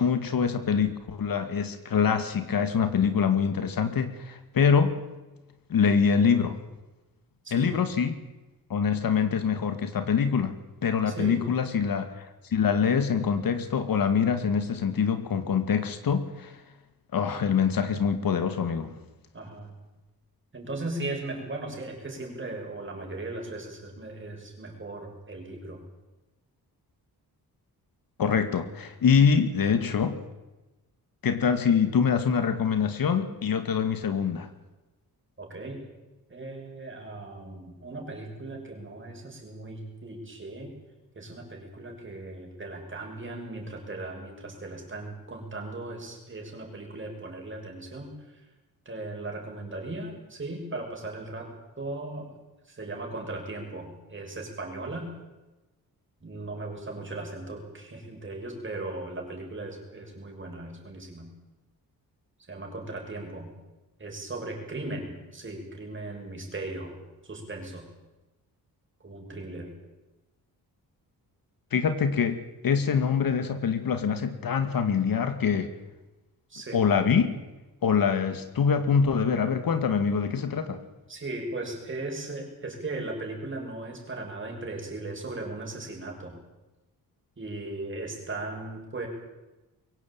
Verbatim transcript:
mucho, esa película es clásica, es una película muy interesante, pero leí el libro. El libro sí, honestamente es mejor que esta película, pero la Sí. película si la, si la lees en contexto o la miras en este sentido con contexto, oh, el mensaje es muy poderoso, amigo. Ajá. Entonces sí es mejor, bueno, sí es que siempre, o la mayoría de las veces es, me- es mejor el libro. Correcto. Y de hecho, ¿qué tal si tú me das una recomendación y yo te doy mi segunda? Ok. Eh, am, una película que no es así muy cliché, que es una película que te la cambian mientras te la, mientras te la están contando, es, es una película de ponerle atención. Te la recomendaría, sí, para pasar el rato. Se llama Contratiempo. Es española. No me gusta mucho el acento que- de ellos, pero la película es, es muy buena, es buenísima. Se llama Contratiempo. Es sobre crimen, sí, crimen, misterio, suspenso, como un thriller. Fíjate que ese nombre de esa película se me hace tan familiar que o la Sí, vi o la estuve a punto de ver. A ver, cuéntame, amigo, ¿de qué se trata? sí, pues es, es que la película no es para nada impredecible, es sobre un asesinato. Y están, pues,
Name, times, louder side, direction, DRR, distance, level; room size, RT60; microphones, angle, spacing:
voice 1, 0.0-5.0 5.7-6.6 7.5-8.2 8.7-10.5 10.8-12.3 12.5-16.5 17.1-18.9 28.2-30.2 31.2-34.5 71.7-72.4 72.6-75.7 76.7-77.3 77.8-80.8, left 6 dB, 60° left, 9 dB, 2.2 m, -24 dB
voice 2, 7.4-7.8 11.1-11.5 19.3-19.7 20.5-25.8 35.4-35.9 36.3-40.7 41.2-48.4 48.9-51.5 51.8-52.3 52.6-55.1 56.2-61.3 62.5-63.5 64.0-66.9 67.2-67.9 69.0-69.7 76.5-76.8 81.1-86.4 87.4-89.1, right 2 dB, 30° right, 1 dB, 6.9 m, -37 dB
23.0 x 17.0 x 9.0 m, 1.1 s
cardioid pair, 120°, 38 cm